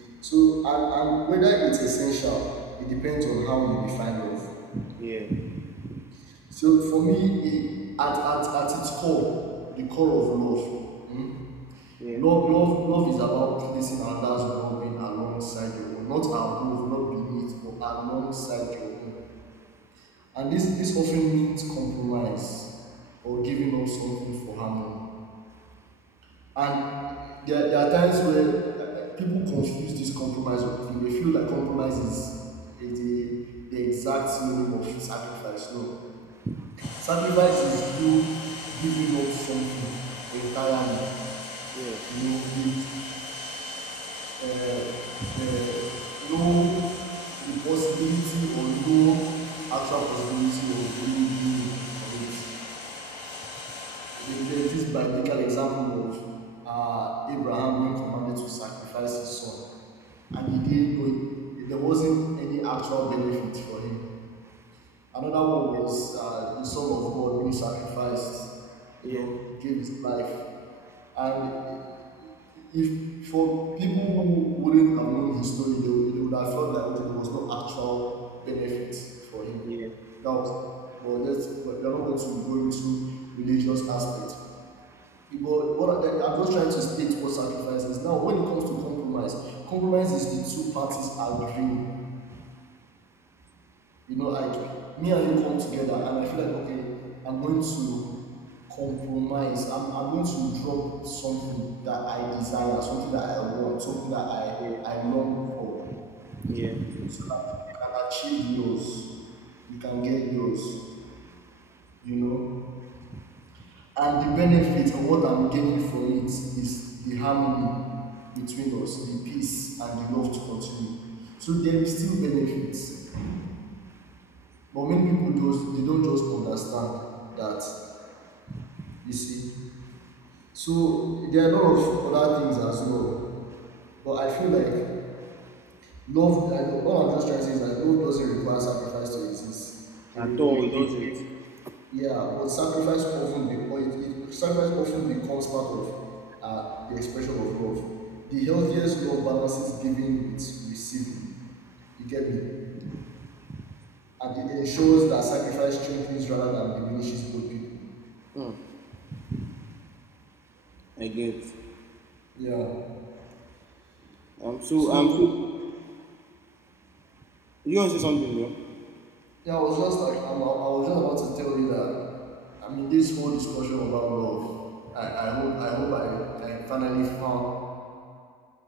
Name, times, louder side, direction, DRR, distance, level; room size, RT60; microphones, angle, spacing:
voice 1, 0.2-2.5 2.8-4.4 6.5-7.7 8.0-9.4 9.7-10.7 11.1-11.3 11.9-19.2 20.3-22.7 23.2-25.0 26.6-26.8 27.1-32.3 32.8-33.4 33.7-35.9 37.0-38.3 38.7-39.9 40.3-41.0 42.1-42.7 44.4-44.9 45.3-45.8 46.2-46.8 47.4-49.3 49.7-52.5 54.2-56.2 56.6-59.6 60.3-61.1 61.6-64.0 65.1-68.5 69.0-70.3 71.1-71.8 72.6-78.0 78.4-79.1 79.3-79.6 80.2-80.5 81.0-83.0 83.3-84.3 85.3-91.8 94.1-94.6 95.0-96.9 97.2-98.1 98.7-104.6 104.8-105.8 107.3-107.4 107.8-109.1 109.7-110.8 112.0-112.5 113.5-113.7 114.0-117.8 118.3-120.9 121.2-123.6 124.7-126.9 127.3-127.7 129.0-129.5 130.5-133.5 134.0-134.8 136.1-139.7 140.1-140.9 141.9-145.9 146.4-147.8 148.3-151.2 152.0-152.4 154.2-157.8 162.4-162.7 164.9-165.2 169.5-172.0 172.6-174.5 174.9-177.4, right 5 dB, 60° right, 1 dB, 1.8 m, -26 dB
voice 2, 4.7-6.0 12.0-12.2 29.5-29.6 36.4-36.9 41.7-42.0 45.2-45.6 60.3-60.8 69.0-69.3 79.6-79.9 91.3-91.4 104.6-104.8 106.3-107.3 128.5-128.6 140.1-141.2 152.7-153.1 153.5-153.6 158.3-158.6 159.3-159.5 161.0-161.4 164.4-165.3 167.6-168.5, right 3 dB, 15° right, 8 dB, 0.7 m, -28 dB
sound 1, 36.8-54.7, left 2 dB, 85° left, 1.4 m, -38 dB
12.0 x 5.9 x 6.8 m, 2.2 s
hypercardioid pair, 60°, 20 cm